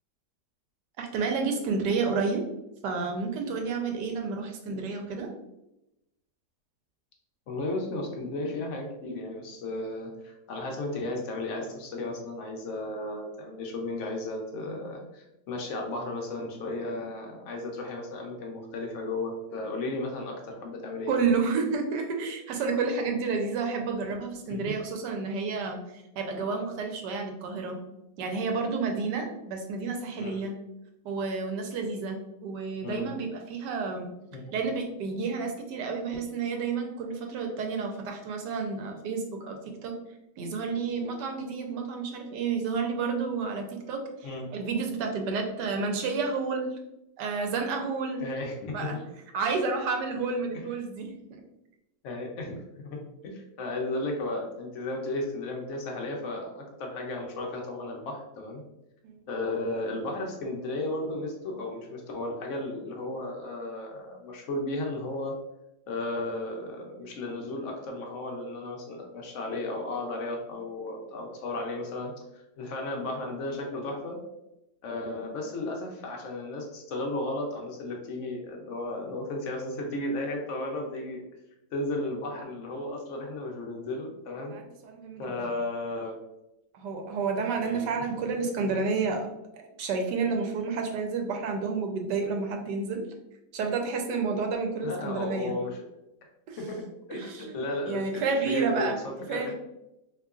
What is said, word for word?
احتمال اجي اسكندرية قريب، فممكن تقولي اعمل ايه لما اروح اسكندرية وكده. والله بصي، هو اسكندرية فيها حاجات كتير يعني، بس آه، على حسب انت عايزة تعملي ايه. عايزة تفصلي مثلا، عايزة تعملي شوبينج، عايزة ت- تمشي على البحر مثلا شوية، عايزة تروحي مثلا أماكن مختلفة جوه. فقولي لي مثلا أكتر حابة تعملي ايه. كله. حاسة ان كل الحاجات دي لذيذة واحب اجربها في اسكندرية، خصوصا ان هي هيبقى جواها مختلف شوية عن القاهرة. يعني هي برضو مدينة، بس مدينة مم. ساحلية، و- والناس لذيذة، ودايما مم. بيبقى فيها، لان بي- بيجيها ناس كتير قوي. بحس ان هي دايما كل فترة والتانية لو فتحت مثلا فيسبوك او تيك توك بيظهر لي مطعم جديد، مطعم مش عارف ايه، يظهر لي برضو على تيك توك مم. الفيديوز بتاعت البنات، آه، منشية هول، آه، زنقة هول. هاي. عايزة اروح اعمل هول من الهولز دي. هاي. أنا عايز أقول لك، هو أنت زي ما بتقولي اسكندرية مدينة ساحلية، فأكتر حاجة مشهورة فيها طبعا البحر. تمام. آه، البحر في اسكندرية برضه ميزته، أو مش ميزته، هو الحاجة اللي هو آه، مشهور بيها إن هو آه، مش للنزول أكتر ما هو لأن أنا مثلا أتمشى عليه أو أقعد عليه أو أو أتصور عليه مثلا. فعلا البحر عندنا شكله تحفة. آه، بس للأسف عشان الناس بتستغله غلط، أو الناس اللي بتيجي اللي هو نو أوفنس يعني، بس الناس اللي بتيجي من أي حتة بره بتيجي تنزل البحر اللي هو أصلا إحنا مش بننزله. انا تمام. عندي سؤال مهم ف جدا. هو هو ده معناه ان إيه. فعلا كل الاسكندرانية شايفين ان المفروض محدش بينزل البحر عندهم وبيتضايقوا لما حد ينزل؟ عشان بدأت احس ان الموضوع ده من كل لا، هو الاسكندرانية. هو مش لا لا، يعني بس كفاية مش غيرة فكرة كده، بقى، بس هو فكرة. كفاية.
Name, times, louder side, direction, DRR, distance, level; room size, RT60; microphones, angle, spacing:
voice 1, 1.0-2.4 2.8-5.3 21.1-27.8 28.2-30.5 31.0-34.1 34.5-39.9 40.4-46.8 47.2-48.2 48.7-49.0 49.3-51.4 59.0-59.3 84.5-85.5 86.7-89.3 89.8-93.0 93.5-95.5 96.5-96.6 97.1-99.0 99.3-99.5, right 4 dB, 90° right, 3 dB, 1.2 m, -30 dB
voice 2, 7.5-21.1 24.5-24.8 30.2-30.4 32.8-33.1 34.3-34.5 44.2-44.5 48.2-49.0 52.0-58.6 59.3-65.4 65.9-74.2 74.8-81.2 81.7-84.6 85.2-86.2 87.6-87.9 94.8-95.8 96.6-99.5, left 2 dB, 60° left, 1 dB, 0.8 m, -34 dB
3.7 x 3.0 x 2.3 m, 0.91 s
omnidirectional pair, 1.8 m